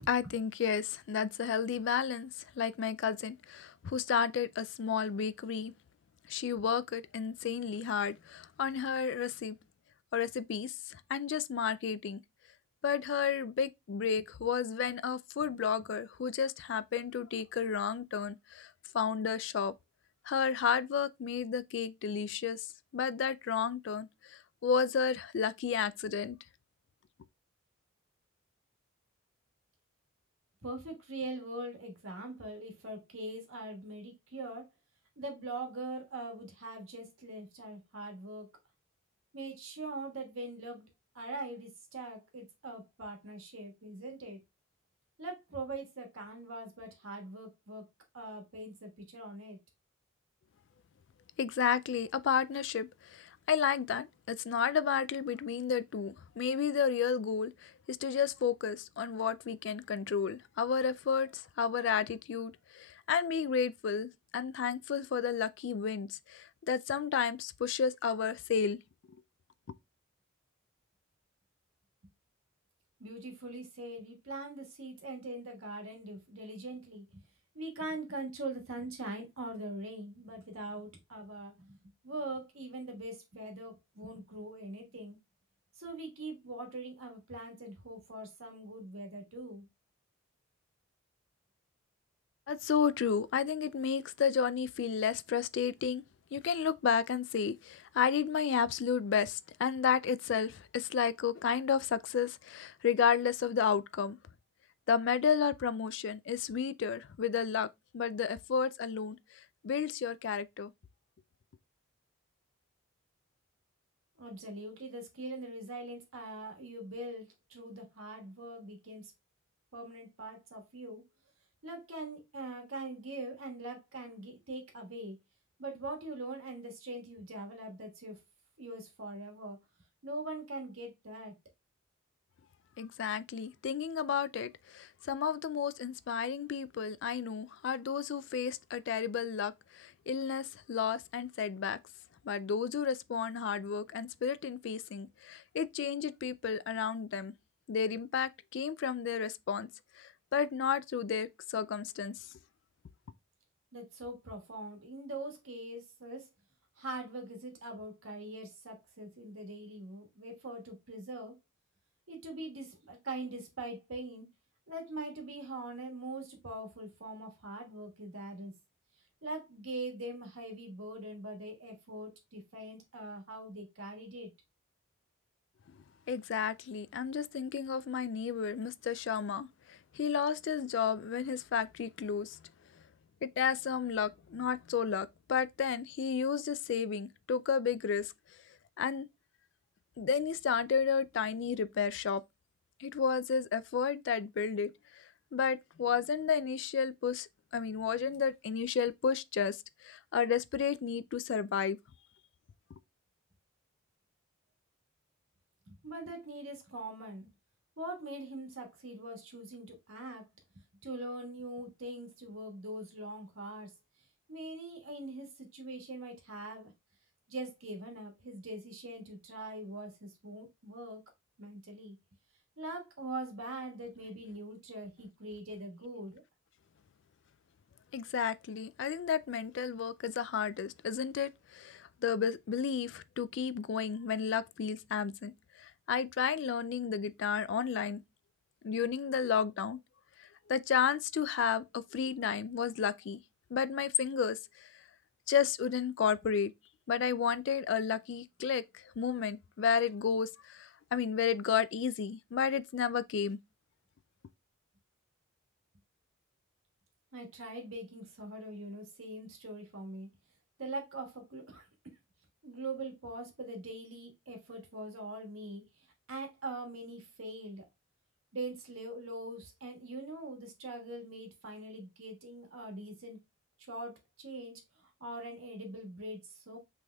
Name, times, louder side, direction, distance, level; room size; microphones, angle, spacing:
voice 1, 0.1-2.3 2.6-5.7 6.3-9.6 10.1-12.2 12.8-19.7 20.3-22.7 22.9-26.4 51.4-68.8 69.7-69.8 92.5-96.0 96.3-104.2 104.9-107.7 107.9-109.2 109.6-110.7 132.8-141.8 142.2-147.3 147.7-149.7 150.0-152.1 176.1-182.4 183.2-188.1 188.8-189.1 190.0-192.2 192.8-194.7 195.0-195.1 195.3-197.3 197.5-199.6 199.8-201.8 227.9-235.3 235.6-238.0 238.6-239.8 240.5-243.2 243.5-244.7 245.3-246.5 246.9-253.4, left 7 dB, 60° left, 0.3 m, -32 dB
voice 2, 30.6-34.7 35.2-38.5 39.3-40.9 41.1-44.4 45.2-47.8 48.1-49.6 73.0-77.2 77.5-81.8 82.0-85.2 85.8-89.7 114.2-119.1 119.7-121.0 121.6-125.2 125.6-128.2 128.6-129.6 130.0-131.3 153.7-156.3 156.8-161.3 162.1-164.3 164.7-168.5 169.2-174.3 205.7-207.3 207.8-210.2 210.8-213.7 214.3-216.7 217.3-221.0 221.4-222.0 222.6-226.2 257.1-260.1 260.6-261.7 262.4-265.6 266.1-267.6 268.3-273.2 273.7-276.6, right 2 dB, 85° right, 1.5 m, -42 dB
6.1 x 3.4 x 2.2 m
head